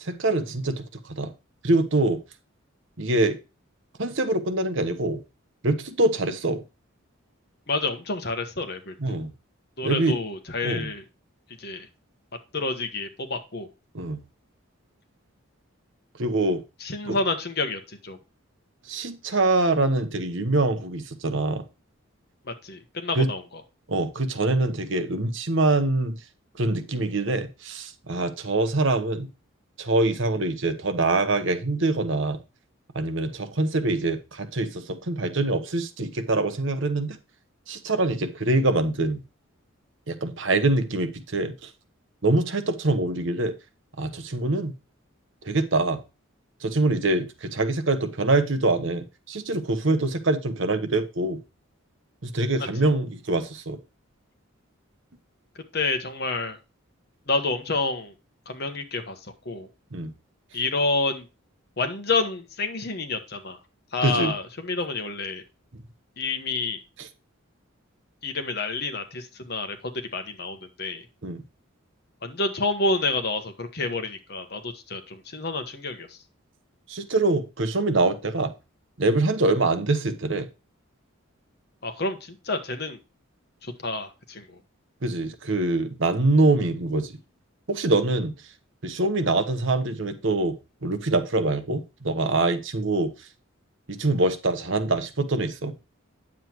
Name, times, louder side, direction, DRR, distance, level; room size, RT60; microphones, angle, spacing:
voice 1, 0.0-0.8 1.1-1.3 1.6-2.2 3.0-3.4 4.0-5.2 5.6-6.6 9.0-9.3 9.8-10.2 10.6-10.9 13.9-14.2 16.2-16.6 17.0-17.2 18.9-21.6 23.1-23.3 23.9-26.2 26.6-29.3 29.8-32.4 32.9-37.2 37.7-39.2 40.1-41.7 42.2-43.5 44.0-44.7 45.4-46.0 46.6-51.4 52.2-53.8 59.9-60.1 64.0-64.3 67.0-67.1 71.2-71.4 76.9-78.5 79.0-80.5 85.0-87.2 87.7-88.3 88.8-90.5 90.8-93.1 93.9-95.7, right 2 dB, 60° right, 9 dB, 1.1 m, -24 dB
voice 2, 7.7-9.2 9.8-11.0 11.6-11.9 12.5-13.7 16.8-18.2 22.6-23.4 55.7-56.6 57.3-58.1 58.5-59.1 59.4-59.7 60.5-61.2 61.8-63.6 63.9-65.4 66.2-66.8 68.2-71.0 72.2-76.1 81.8-83.0 83.6-84.6, left 3 dB, 50° left, 6 dB, 1.3 m, -29 dB
9.4 x 7.4 x 3.0 m, 0.28 s
head